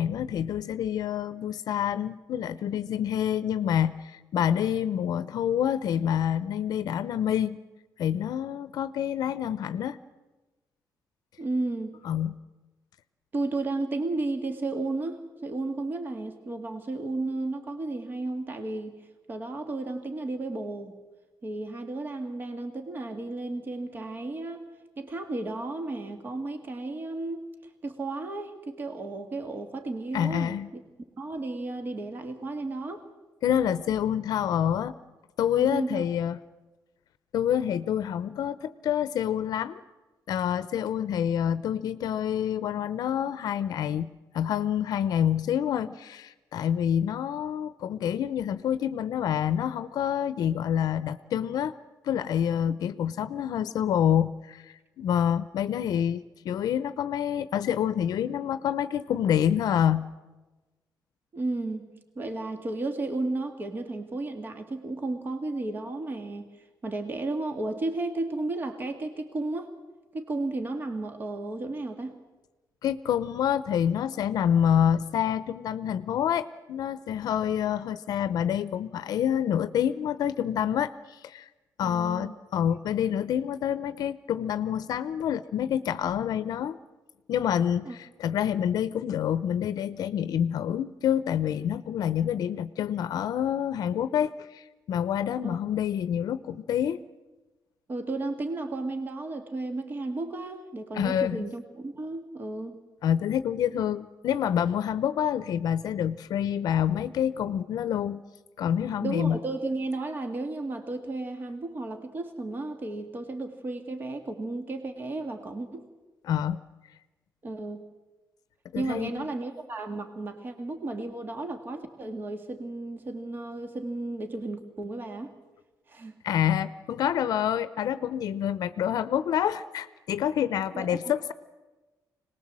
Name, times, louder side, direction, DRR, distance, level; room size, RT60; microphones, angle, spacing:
voice 1, 0.0-7.6 8.0-10.0 12.0-12.3 30.1-30.7 33.4-35.0 35.4-36.4 37.3-39.8 40.3-51.8 52.0-60.1 72.8-81.5 81.8-86.8 87.3-97.0 100.9-101.4 103.0-108.2 108.6-109.4 116.2-116.6 118.7-119.3 126.2-131.3, left 9 dB, 65° left, 14 dB, 0.8 m, -27 dB
voice 2, 11.4-12.0 13.3-19.0 19.3-20.9 21.4-24.7 25.0-27.4 27.8-30.8 31.2-33.0 35.6-36.1 61.3-61.9 62.2-69.7 70.1-72.2 81.8-82.4 87.8-88.0 95.4-95.6 97.9-102.8 109.0-115.9 117.4-117.8 118.7-125.3 125.9-126.2 130.7-131.1, right 2 dB, 30° right, 6 dB, 1.9 m, -33 dB
26.0 x 19.5 x 7.6 m, 1.1 s
cardioid pair, 170°, 7 cm